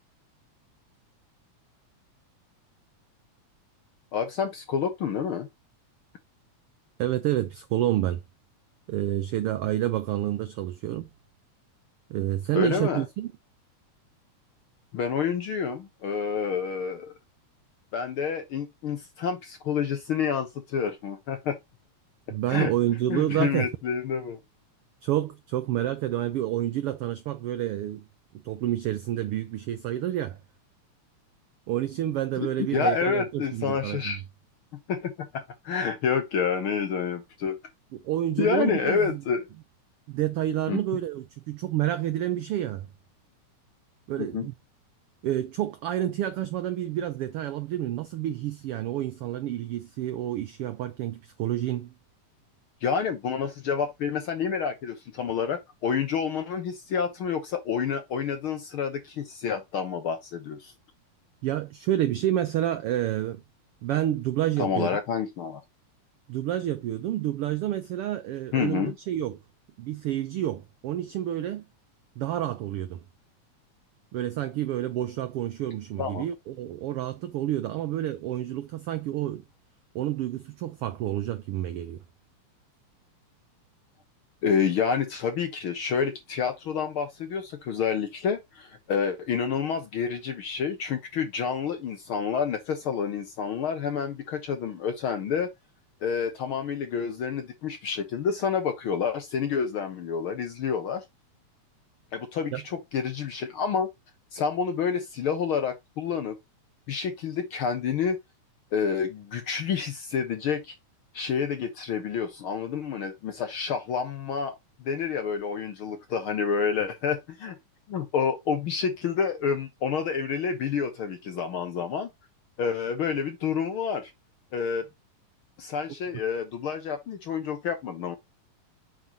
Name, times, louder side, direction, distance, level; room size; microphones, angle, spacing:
voice 1, 4.1-5.5 12.5-13.0 14.9-17.1 17.9-21.6 22.5-22.7 23.1-24.4 32.6-34.2 34.9-37.6 38.4-39.5 40.7-40.8 44.2-44.5 52.8-60.7 64.6-65.6 68.5-68.9 76.0-76.3 84.4-95.5 96.0-101.0 102.1-103.9 104.3-106.4 106.9-108.2 108.7-110.7 111.1-114.5 114.8-117.6 117.9-122.1 122.6-124.1 124.5-124.9 125.6-128.2, left 6 dB, 60° left, 1.4 m, -28 dB
voice 2, 7.0-8.2 8.9-11.1 12.1-13.3 22.3-23.7 25.0-28.0 28.4-30.4 31.7-34.2 37.9-39.2 40.1-42.9 44.1-44.5 45.2-51.9 61.4-63.4 63.8-65.0 66.3-69.4 69.8-71.6 72.2-73.0 74.1-79.4 79.9-82.0 102.5-102.6, right 12 dB, 90° right, 1.2 m, -29 dB
7.8 x 5.6 x 2.9 m
omnidirectional pair, 3.5 m